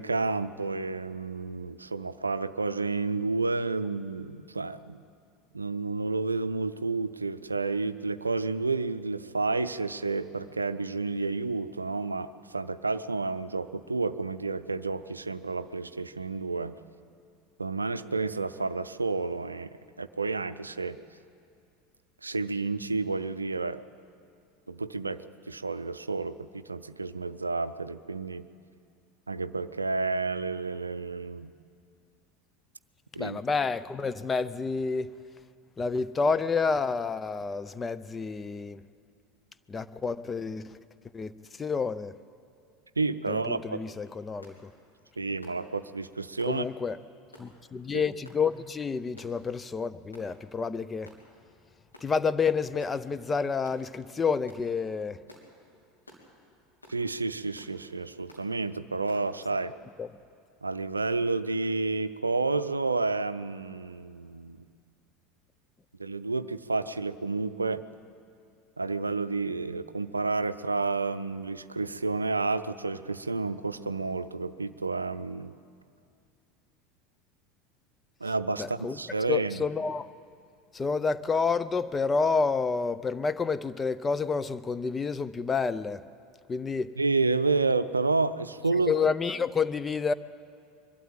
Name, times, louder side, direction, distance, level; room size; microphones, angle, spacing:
voice 1, 0.0-5.0 5.5-16.8 17.6-19.7 20.0-21.0 22.2-23.8 24.7-28.5 29.3-31.5 33.1-33.4 43.0-43.8 45.2-46.6 47.9-48.1 56.9-59.7 60.6-64.7 66.0-67.8 68.8-75.5 78.2-79.6 87.0-89.0, right 3 dB, 85° right, 0.5 m, -30 dB
voice 2, 33.2-35.1 35.8-38.8 39.7-40.8 41.1-41.3 41.6-42.2 43.3-44.7 46.5-47.0 47.4-51.1 52.0-55.2 60.0-60.1 78.6-79.0 79.3-80.1 80.7-86.0 86.5-86.9 88.9-90.1, left 5 dB, 20° left, 0.6 m, -29 dB
sound 1, 44.4-44.6 45.4-45.6 46.4-46.6 47.3-47.5 48.2-48.4 49.2-49.4 50.1-50.3 51.0-51.2 51.9-52.1 52.8-53.0 53.6-53.8 54.5-54.7 55.3-55.5 56.1-56.3 56.8-57.0 57.5-57.7 58.3-58.5 59.1-59.2, left 1 dB, 90° left, 2.9 m, -52 dB
23.0 x 12.5 x 9.0 m
figure-of-eight pair, 75°, 0 cm